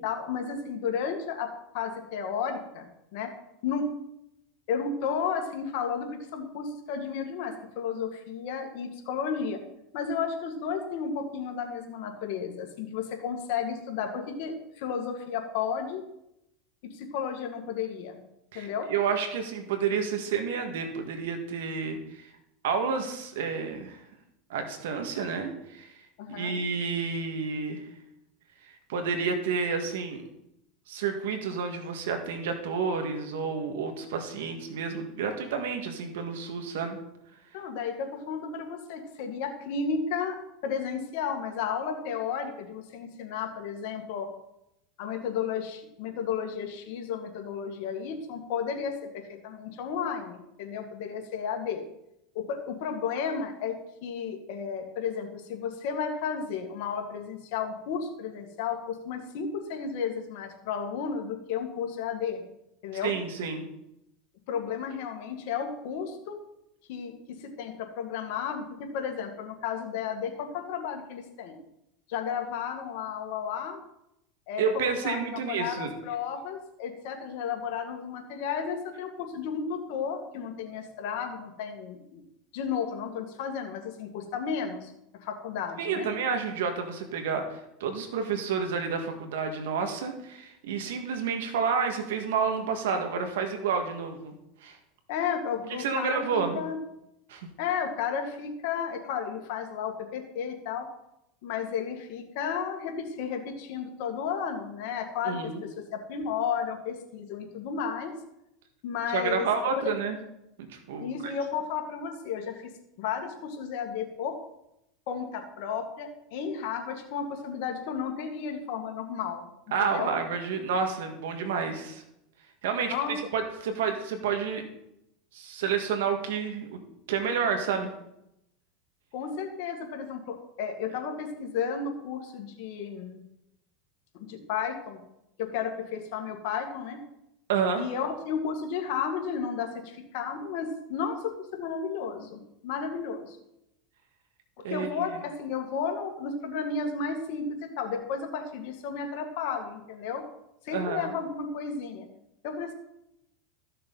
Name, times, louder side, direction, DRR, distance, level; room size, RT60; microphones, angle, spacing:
voice 1, 0.0-2.9 3.1-3.3 3.6-3.9 4.7-9.6 9.9-16.0 16.9-18.2 18.5-18.9 26.2-26.6 37.5-40.4 40.6-44.3 45.0-51.8 52.4-53.7 54.0-62.4 62.8-63.1 64.5-66.4 66.9-71.6 72.1-73.8 74.5-82.2 82.5-84.9 85.2-86.1 95.1-96.8 97.6-100.9 101.4-108.1 108.8-109.5 109.8-109.9 111.0-112.7 113.0-114.4 115.1-119.5 119.8-120.1 122.9-123.2 129.1-133.2 134.1-135.0 135.4-137.0 137.8-143.4 144.6-150.2 150.6-152.1 152.4-152.7, left 6 dB, 70° left, 4 dB, 1.9 m, -33 dB
voice 2, 18.5-22.3 22.6-24.0 24.5-25.9 26.3-27.8 28.7-30.2 30.9-37.0 63.0-63.7 74.6-75.9 85.8-87.4 87.8-94.3 94.6-94.8 95.7-96.6 97.3-97.5 105.2-105.6 109.1-110.2 110.7-111.3 119.7-122.0 122.6-124.6 125.3-126.7 127.1-127.9 137.5-137.9 144.6-145.1 150.7-151.1, right 5 dB, 85° right, 6 dB, 1.8 m, -30 dB
14.5 x 6.6 x 4.0 m, 0.83 s
supercardioid pair, 115°, 0 cm